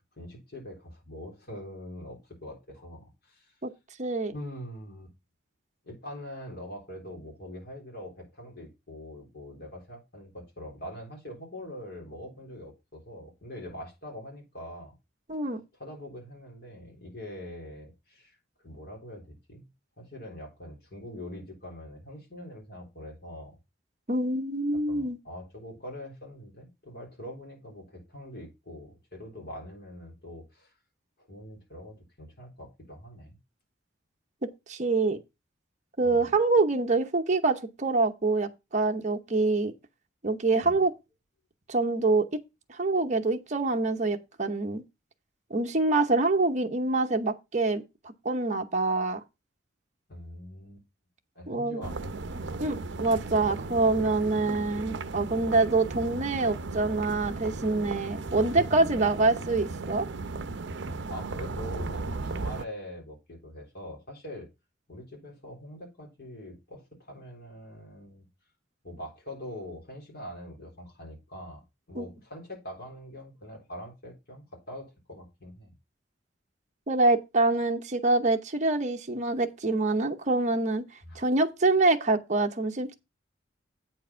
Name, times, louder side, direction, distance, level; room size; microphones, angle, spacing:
voice 1, 0.2-3.6 4.3-5.1 5.8-15.0 15.7-19.7 20.0-23.6 24.9-30.8 31.2-33.4 36.0-36.2 40.6-40.8 50.1-50.8 51.4-52.6 58.3-58.8 59.2-59.5 61.1-64.5 64.9-68.3 68.8-71.6 71.9-75.7 81.0-81.2, left 1 dB, 55° left, 3.8 m, -43 dB
voice 2, 4.0-4.3 15.3-15.6 24.1-25.2 34.4-35.2 36.0-39.7 40.2-40.9 41.7-42.3 42.7-44.8 45.5-47.8 48.2-49.2 51.5-51.8 52.6-60.1 71.9-72.1 76.9-80.9 81.1-82.9, right 3 dB, 40° right, 0.8 m, -25 dB
sound 1, 51.8-62.6, right 3 dB, 65° right, 0.6 m, -36 dB
8.5 x 4.7 x 5.6 m
head